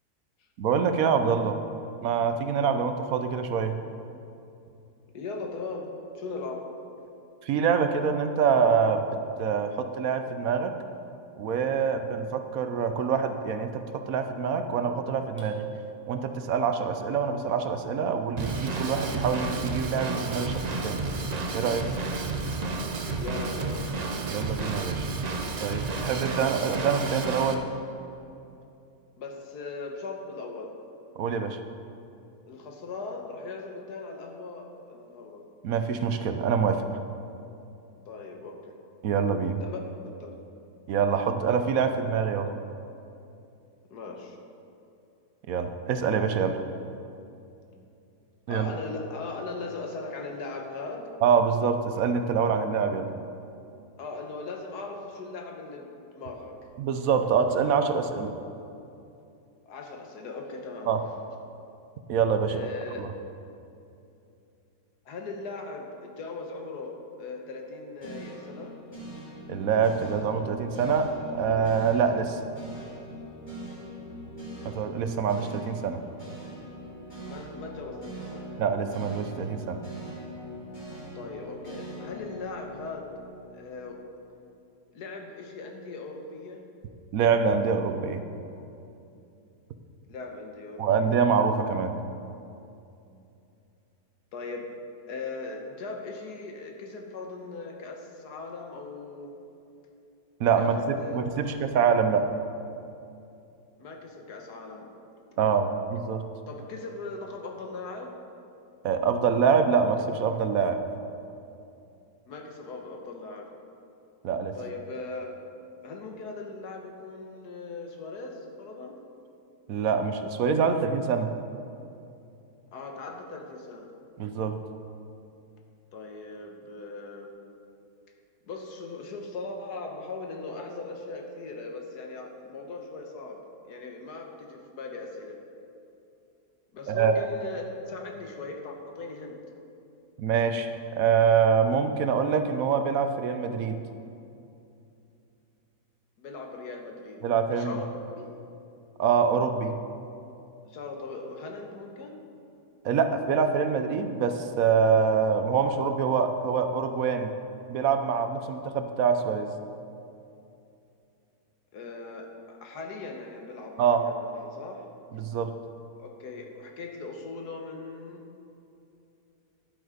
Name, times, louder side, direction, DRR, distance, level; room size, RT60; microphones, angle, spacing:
voice 1, 0.6-1.6 2.0-3.8 7.4-9.1 9.4-10.7 11.4-13.8 14.1-15.7 16.1-21.0 21.5-21.9 24.3-25.1 25.6-27.7 31.2-31.6 35.6-36.8 39.0-39.6 40.9-42.5 45.5-46.6 48.5-48.7 51.2-53.1 56.8-58.3 60.9-61.0 62.1-62.5 63.0-63.1 69.5-72.4 74.6-76.0 78.6-79.8 87.1-88.2 90.8-92.0 100.4-102.3 105.4-106.2 108.8-110.8 114.2-114.5 119.7-121.3 124.2-124.6 136.9-137.3 140.2-143.8 147.2-147.8 149.0-149.8 152.8-157.3 157.7-159.5 163.8-164.0 165.1-165.5, right 6 dB, 65° right, 8 dB, 1.0 m, -25 dB
voice 2, 5.1-6.7 23.1-23.9 29.2-30.7 32.5-35.4 38.0-38.8 39.6-39.8 40.0-40.4 43.9-44.4 48.5-51.1 54.0-56.6 59.7-60.9 62.5-63.1 65.0-68.8 77.2-78.5 81.1-83.1 83.5-84.0 84.9-86.6 90.1-91.2 94.3-94.8 95.1-99.3 100.4-101.6 103.8-104.9 105.2-105.4 106.5-108.2 112.3-113.5 114.5-115.4 115.8-119.0 122.7-123.9 125.9-127.3 128.5-135.4 136.7-139.4 146.2-147.2 147.5-147.8 148.2-148.3 150.7-152.2 161.7-164.8 166.0-168.2, left 3 dB, 75° left, 2 dB, 1.6 m, -39 dB
sound 1, 15.4-16.9, right 4 dB, 10° right, 1.1 m, -41 dB
Drum kit / Drum, 18.4-27.5, right 3 dB, 90° right, 0.3 m, -31 dB
sound 2, 68.0-84.3, equal, 25° left, 3.0 m, -42 dB
11.0 x 8.0 x 5.0 m, 2.6 s
omnidirectional pair, 1.8 m